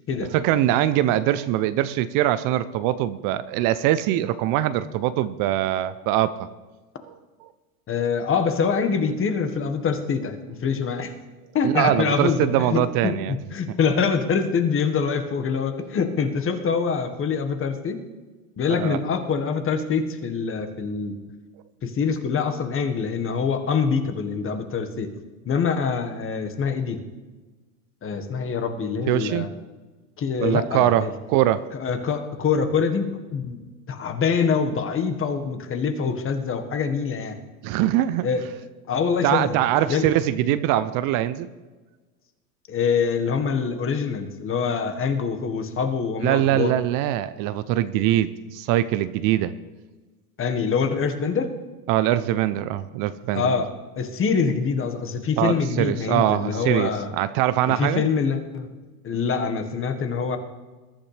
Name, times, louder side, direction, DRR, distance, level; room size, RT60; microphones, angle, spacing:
voice 1, 0.3-6.5 7.1-7.2 11.6-13.3 18.8-19.0 29.1-29.5 30.4-31.6 37.6-38.3 39.2-41.5 46.2-49.5 51.9-53.5 55.4-58.0, right 13 dB, 45° right, 14 dB, 0.7 m, -22 dB
voice 2, 7.9-11.1 11.5-18.0 18.6-21.1 21.8-25.1 25.4-27.0 28.0-29.5 30.2-31.1 31.7-33.6 33.9-37.4 38.2-38.5 38.9-39.6 39.9-40.1 42.7-46.7 50.4-51.5 53.3-53.7 54.0-57.1 57.7-58.7 59.0-60.4, left 5 dB, 30° left, 6 dB, 1.6 m, -25 dB
21.5 x 11.5 x 3.4 m, 1.3 s
hypercardioid pair, 105°, 45 cm